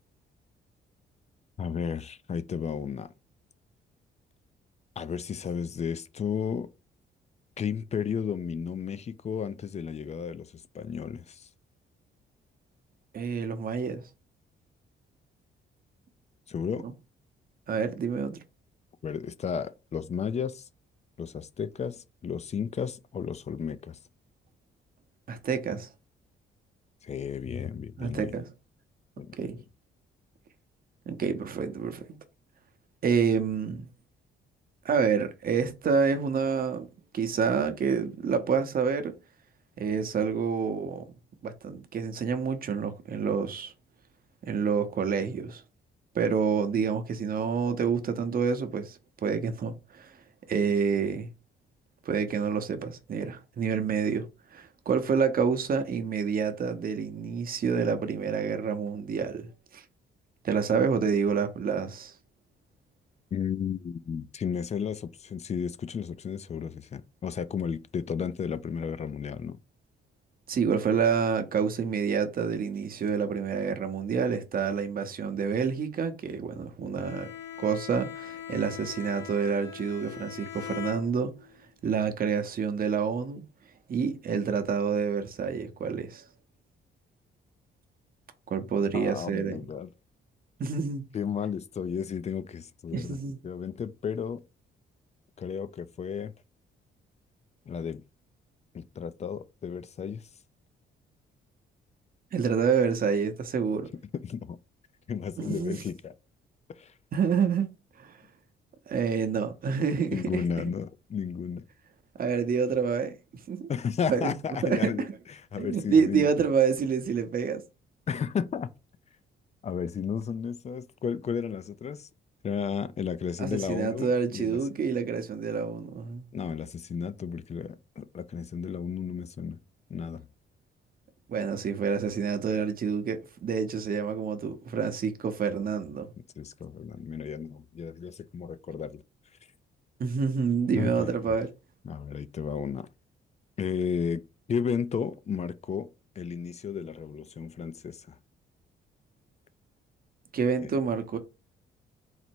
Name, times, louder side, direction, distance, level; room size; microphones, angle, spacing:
voice 1, 1.6-3.1 5.0-6.7 7.6-11.5 16.5-16.9 19.0-20.7 21.2-24.0 27.0-28.4 29.2-29.6 63.3-69.6 88.9-89.9 91.1-93.2 93.4-94.4 95.4-96.3 97.7-98.0 98.7-100.3 104.2-104.6 105.1-106.1 106.7-106.9 110.1-111.6 113.7-115.1 115.3-116.3 118.1-118.7 119.6-122.1 122.4-124.6 126.3-129.6 129.9-130.3 136.4-139.0 140.7-141.4 141.8-142.9 143.6-144.2 144.5-145.9 146.2-148.2 150.6-150.7, left 7 dB, 35° left, 0.4 m, -33 dB
voice 2, 13.1-14.0 16.8-16.9 17.7-18.4 25.3-25.9 28.0-28.5 29.3-29.6 31.1-32.2 33.0-33.9 34.8-36.9 37.1-39.1 39.8-41.1 41.4-43.7 44.4-45.6 46.1-50.1 50.5-51.3 52.0-54.3 54.5-59.8 60.4-62.1 70.5-77.3 77.6-81.3 81.8-83.4 83.9-86.2 88.5-89.6 90.6-91.0 92.9-93.4 102.3-103.9 105.4-105.8 107.1-107.7 108.0-108.1 108.9-110.4 112.2-113.2 113.5-113.7 114.1-114.3 114.6-115.1 115.6-117.6 123.4-126.3 131.3-136.1 140.0-141.5 150.3-151.2, right 6 dB, 45° right, 0.8 m, -28 dB
Bowed string instrument, 77.0-81.6, left 10 dB, 65° left, 1.3 m, -41 dB
4.0 x 2.0 x 4.4 m
cardioid pair, 90°, 20 cm